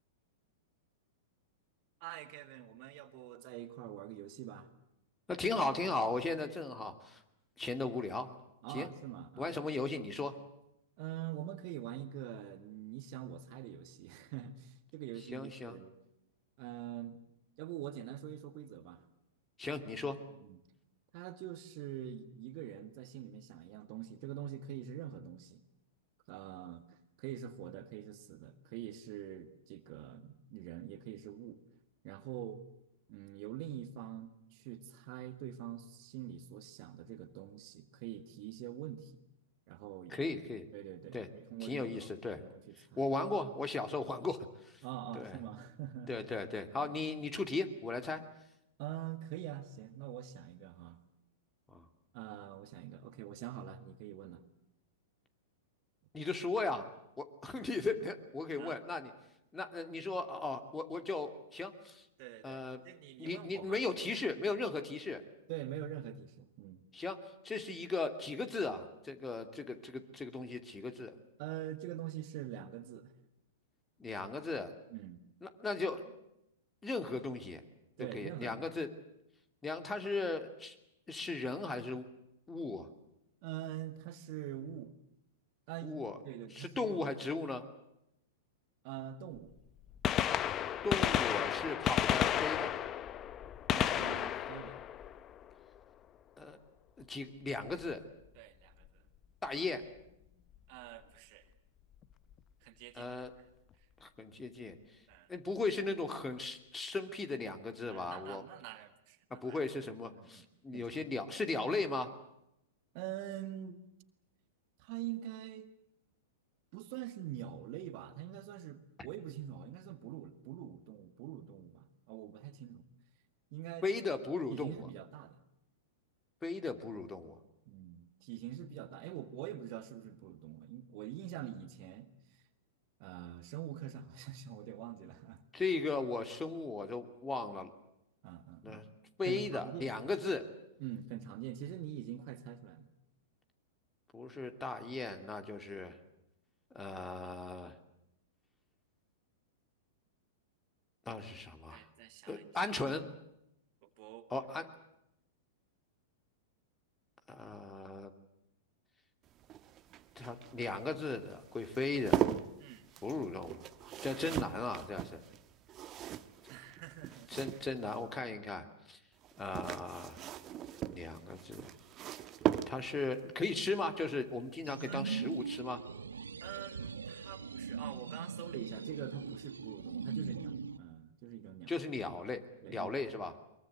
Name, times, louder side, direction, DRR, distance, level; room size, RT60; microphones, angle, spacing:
voice 1, 2.0-4.7 8.6-9.8 11.0-15.9 16.6-17.2 17.6-19.0 20.4-20.6 21.1-25.6 26.3-31.6 32.0-32.6 33.1-39.1 39.7-40.3 40.7-43.1 44.8-46.2 46.8-47.0 48.8-51.0 52.1-54.4 58.6-58.8 62.2-63.8 65.5-66.8 71.4-73.1 74.9-75.2 78.0-78.7 83.4-84.9 85.7-87.0 88.8-89.5 93.7-94.8 98.4-99.1 100.7-101.5 102.6-103.3 105.1-105.3 107.9-110.5 110.7-111.2 112.9-113.8 114.8-115.7 116.7-122.9 123.5-123.8 124.5-125.4 127.7-132.4 133.0-135.4 138.2-138.8 139.2-139.9 140.8-142.9 151.7-152.6 153.8-154.5 162.6-162.9 166.5-167.3 174.9-175.0 176.4-181.7 182.6-182.9, right 11 dB, 50° right, 9 dB, 1.8 m, -45 dB
voice 2, 5.3-7.2 7.6-8.3 8.7-8.9 9.4-10.4 15.3-15.8 19.6-20.2 40.1-40.7 41.1-41.3 41.6-42.4 43.0-44.4 44.6-44.8 45.1-45.4 46.1-48.2 51.7-51.8 56.1-56.9 57.2-59.1 59.5-62.0 62.4-62.8 63.2-65.2 66.9-67.2 67.4-71.1 74.0-74.7 75.4-76.1 76.8-77.6 78.0-78.9 79.6-80.8 81.1-82.1 82.5-82.9 85.8-86.2 86.5-87.6 90.8-92.7 96.4-96.6 97.0-98.0 99.4-99.8 102.9-103.3 104.0-104.8 105.3-108.4 109.4-112.1 123.8-124.9 126.4-127.4 135.5-137.7 138.6-138.8 139.2-140.5 144.1-146.0 146.7-147.7 151.1-151.8 152.3-153.1 154.3-154.6 157.3-158.1 160.2-162.2 163.0-163.6 164.0-165.2 167.3-169.0 169.4-170.2 170.9-171.7 172.7-175.8 181.7-183.3, left 3 dB, 15° left, 8 dB, 2.7 m, -37 dB
Gunshot gunfire, 89.3-89.4 89.9-95.8 97.7-97.8 98.8-98.9 100.5-100.6 102.0-102.1 102.3-102.4, left 10 dB, 30° left, 0.9 m, -33 dB
sound 1, 159.3-168.1 169.2-173.1 174.7-175.1 175.3-175.4, right 11 dB, 35° right, 1.2 m, -39 dB
sound 2, 174.6-180.8, right 6 dB, 85° right, 0.9 m, -40 dB
23.0 x 22.5 x 8.1 m, 0.81 s
hypercardioid pair, 110°, 0 cm